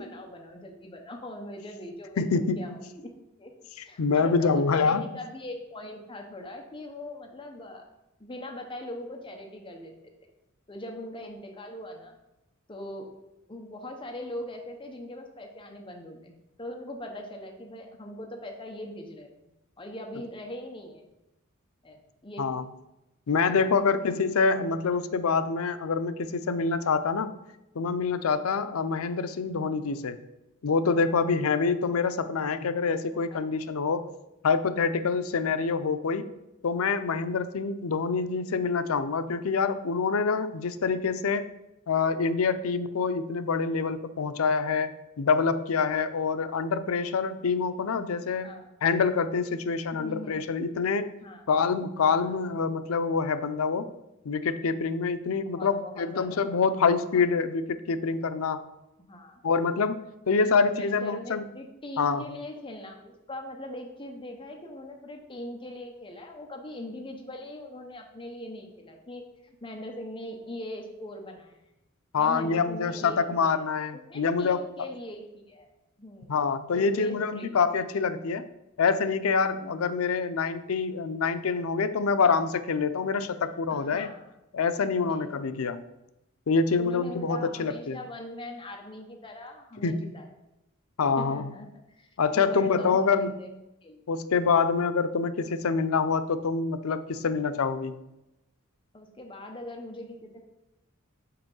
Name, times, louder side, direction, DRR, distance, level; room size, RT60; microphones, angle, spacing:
voice 1, 0.0-3.1 3.4-3.5 3.8-7.8 8.2-9.9 10.7-12.1 12.7-13.1 13.5-19.5 19.8-21.1 21.8-22.4 23.7-24.0 33.3-33.4 48.4-48.7 49.9-50.4 51.2-51.5 52.2-52.5 55.5-56.6 57.1-57.2 59.0-59.4 60.5-71.6 72.2-73.5 74.1-75.7 76.0-76.4 76.7-77.5 83.7-84.3 85.0-85.4 86.8-90.3 91.2-93.5 93.8-94.0 98.9-100.4, left 1 dB, 25° left, 2 dB, 0.8 m, -41 dB
voice 2, 2.2-2.7 4.0-5.0 22.4-22.6 23.3-27.3 27.8-30.2 30.6-34.1 34.4-36.3 36.6-41.5 41.9-44.9 45.2-48.5 48.8-51.1 51.5-53.9 54.2-58.6 59.4-60.0 60.3-61.5 62.0-62.3 72.1-74.6 76.3-78.4 78.8-84.1 84.5-85.8 86.5-88.0 89.8-90.1 91.0-91.5 92.2-93.5 94.1-98.0, left 5 dB, 80° left, 12 dB, 0.5 m, -26 dB
5.7 x 5.3 x 5.4 m, 0.93 s
head